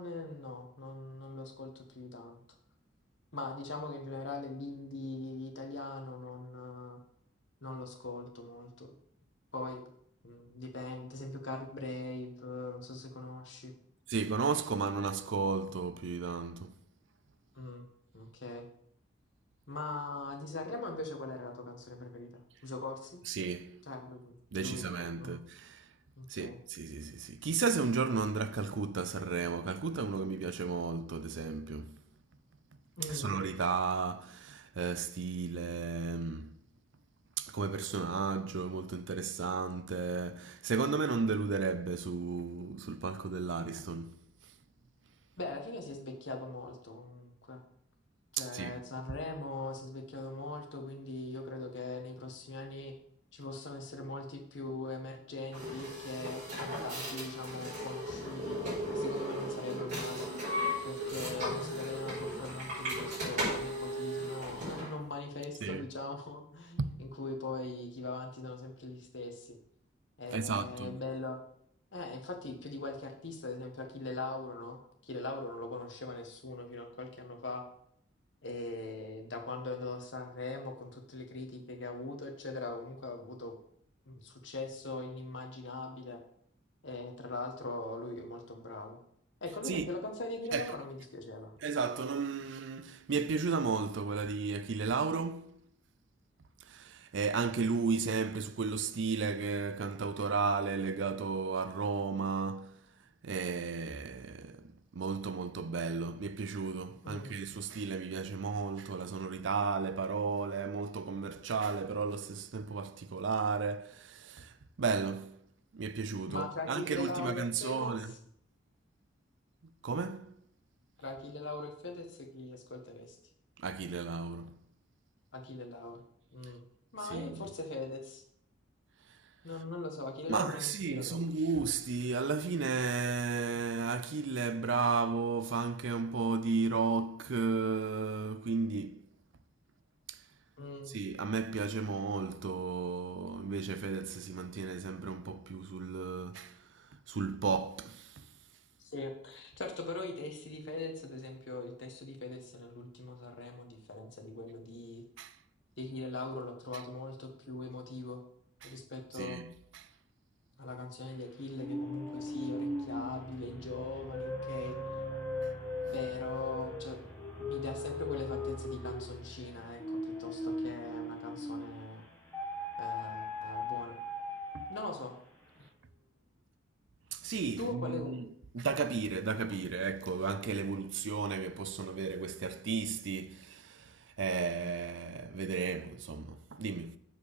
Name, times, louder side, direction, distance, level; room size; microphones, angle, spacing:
voice 1, 0.0-2.4 3.3-7.0 7.6-8.9 9.5-9.9 10.2-13.7 17.5-17.8 18.1-18.7 19.7-23.2 23.9-24.9 25.2-25.4 26.2-26.6 33.0-33.3 45.4-47.6 48.3-52.9 53.3-60.3 60.8-69.6 70.2-71.4 71.9-77.7 78.4-83.6 84.0-86.2 86.8-89.0 89.4-91.5 107.0-107.3 116.3-117.9 121.0-123.2 125.3-126.0 126.3-126.6 126.9-128.2 129.4-131.2 140.6-140.9 148.8-155.0 155.8-158.2 158.6-159.4 160.6-164.8 165.9-167.0 167.4-172.0 172.8-174.0 174.7-175.1 177.6-178.2, left 2 dB, 80° left, 1.4 m, -41 dB
voice 2, 14.1-16.7 23.3-23.8 24.5-25.9 26.3-32.0 33.0-36.6 37.4-44.2 48.4-48.8 65.6-65.9 66.8-66.9 70.3-71.0 89.7-89.9 90.5-90.7 91.6-95.6 96.6-102.8 103.2-115.4 115.7-118.1 119.8-120.3 123.6-124.6 127.1-127.4 130.3-139.1 140.1-140.2 140.9-148.3 155.2-155.4 158.6-158.8 159.1-159.9 165.9-166.0 174.5-174.7 177.1-178.3 178.5-187.0, right 5 dB, 85° right, 0.5 m, -34 dB
sound 1, 55.5-64.9, equal, 40° right, 4.0 m, -37 dB
sound 2, 161.6-171.8 172.3-175.1, left 2 dB, 10° left, 1.5 m, -39 dB
7.1 x 4.6 x 6.7 m
head